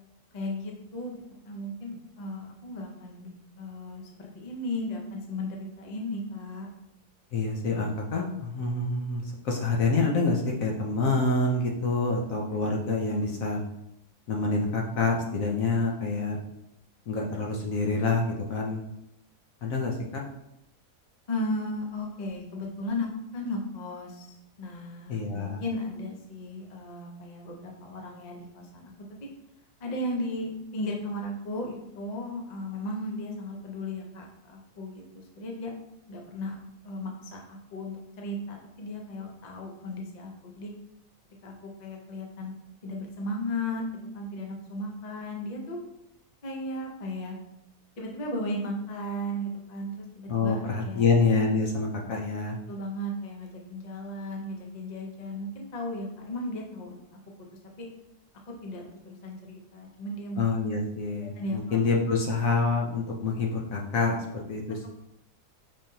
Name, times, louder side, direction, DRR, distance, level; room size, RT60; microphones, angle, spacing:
voice 1, 0.3-1.2 1.4-6.7 21.3-23.1 23.3-28.9 29.8-35.7 36.1-36.6 36.8-40.7 41.4-42.5 42.8-45.8 46.4-47.4 48.0-51.0 52.7-57.2 57.8-57.9 58.6-60.5 61.4-61.8, left 1 dB, 45° left, 0 dB, 0.5 m, -35 dB
voice 2, 7.3-13.6 14.3-16.4 17.1-18.8 19.6-20.2 25.1-25.6 50.3-52.6 60.4-64.9, left 3 dB, 65° left, 0 dB, 0.9 m, -27 dB
5.3 x 3.5 x 2.7 m, 0.83 s
omnidirectional pair, 1.8 m